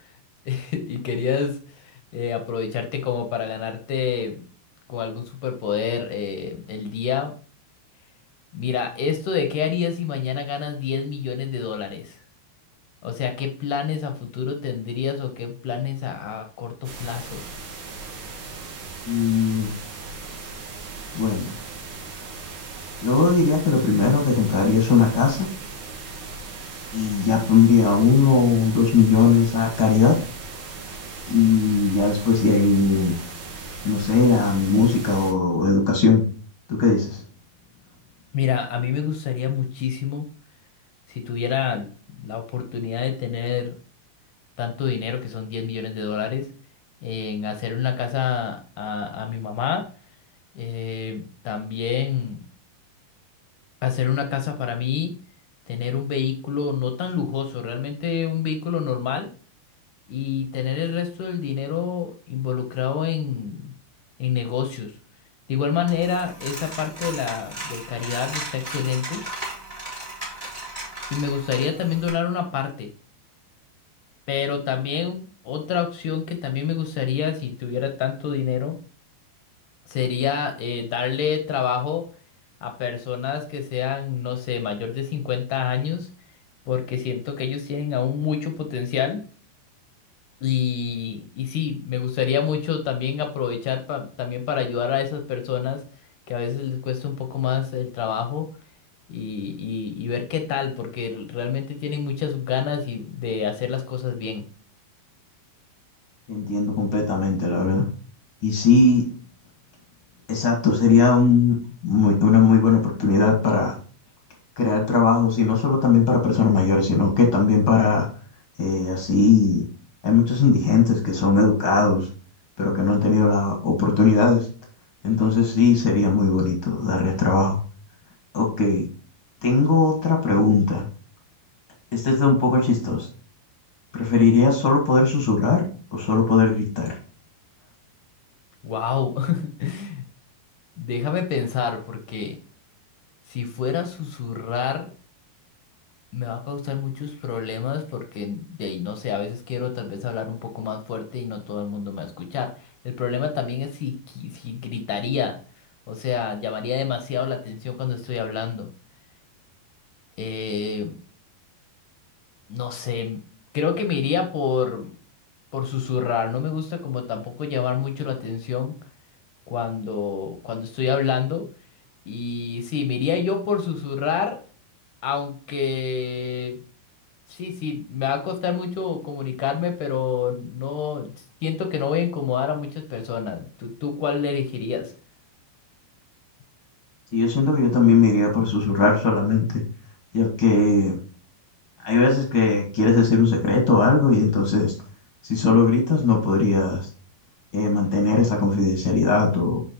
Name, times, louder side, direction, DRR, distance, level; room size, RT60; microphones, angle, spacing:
voice 1, 0.5-4.4 4.9-7.3 8.5-12.2 13.0-17.4 38.3-40.3 41.1-41.9 42.2-43.7 44.6-46.5 47.0-49.8 50.6-52.4 53.8-55.1 55.7-59.3 60.1-63.7 64.2-64.9 65.5-69.2 71.1-72.9 74.3-78.8 79.9-82.1 82.6-86.1 86.7-89.2 90.4-95.8 96.3-98.5 99.1-104.4 138.6-140.0 140.8-142.4 143.3-144.9 146.1-155.4 155.9-158.7 160.2-160.9 162.5-163.2 163.5-164.9 165.5-168.7 169.5-171.4 172.1-174.4 175.0-176.6 177.3-184.9, left 8 dB, 75° left, 6 dB, 2.0 m, -27 dB
sound 1, 16.8-35.3, right 3 dB, 80° right, 3.7 m, -38 dB
voice 2, 19.0-19.7 21.1-21.5 23.0-25.5 26.9-30.1 31.3-33.1 33.8-36.2 36.7-37.2 106.3-107.8 108.4-109.0 110.3-111.6 111.8-113.7 114.6-118.0 118.6-119.6 120.0-122.1 122.6-124.5 125.0-127.6 128.3-128.9 129.4-130.8 131.9-133.1 133.9-135.6 135.9-136.9 187.1-189.6 190.1-191.0 191.8-194.7 195.2-196.9 197.5-199.6, left 5 dB, 50° left, 1 dB, 1.6 m, -19 dB
Coin (dropping), 65.9-72.1, right 1 dB, 5° right, 3.0 m, -35 dB
9.0 x 6.0 x 2.9 m, 0.39 s
omnidirectional pair, 4.7 m